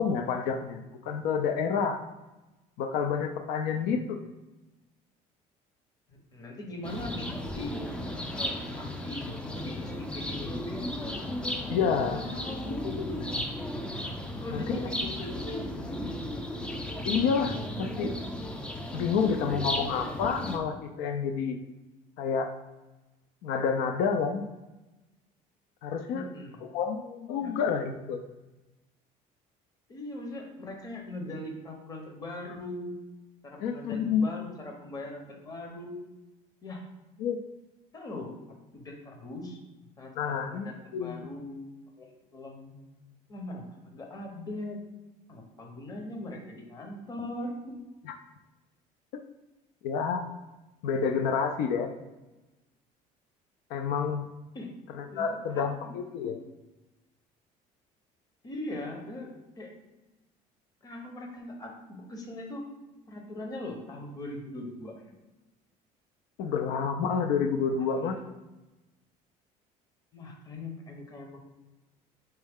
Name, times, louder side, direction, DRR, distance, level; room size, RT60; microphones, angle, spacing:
voice 1, 0.0-2.0 2.8-4.3 11.7-12.2 14.5-14.7 15.0-15.1 17.0-18.1 18.9-21.6 22.2-22.5 23.4-24.4 25.8-26.3 26.6-28.2 33.6-34.3 37.2-37.4 40.2-41.3 48.0-48.1 49.8-50.3 50.8-51.9 53.7-54.2 54.9-56.4 66.4-68.2, left 6 dB, 80° left, 5 dB, 0.4 m, -29 dB
voice 2, 6.1-7.8 8.3-9.3 9.6-11.1 12.0-13.3 13.6-13.7 14.4-16.1 26.1-26.6 27.4-27.5 29.9-33.0 33.4-36.1 36.6-36.8 37.9-38.3 38.7-39.6 40.0-42.8 43.3-44.8 45.3-47.8 54.5-54.7 55.1-55.3 55.5-55.9 56.2-56.3 58.4-59.3 59.6-59.7 60.8-62.6 63.1-64.9 67.8-68.3 70.1-71.4, left 1 dB, 25° left, 2 dB, 0.9 m, -40 dB
sound 1, 6.8-20.6, left 1 dB, 5° left, 0.4 m, -35 dB
4.5 x 3.1 x 3.6 m, 1.1 s
cardioid pair, 160°, 15 cm